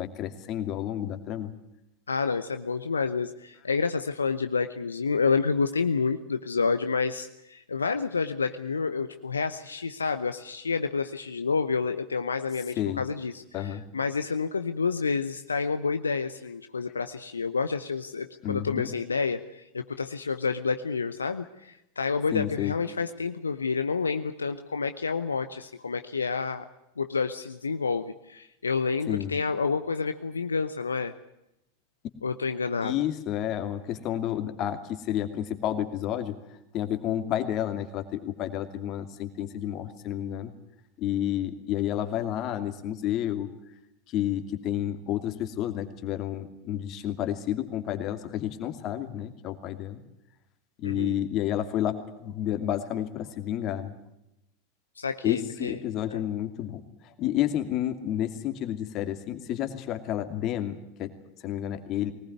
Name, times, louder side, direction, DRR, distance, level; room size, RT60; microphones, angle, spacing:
voice 1, 0.0-1.5 12.8-13.0 13.5-13.8 18.4-18.9 22.3-22.7 29.1-29.4 32.8-36.3 36.7-40.5 41.0-43.5 44.1-50.0 50.8-53.9 55.2-61.1 61.4-62.1, left 11 dB, 40° left, 7 dB, 2.6 m, -30 dB
voice 2, 2.1-26.6 27.0-31.1 32.2-33.1 50.8-51.2 55.0-55.8 56.1-56.2, left 5 dB, 85° left, 9 dB, 0.8 m, -29 dB
21.5 x 19.5 x 9.5 m, 0.87 s
figure-of-eight pair, 85°, 0 cm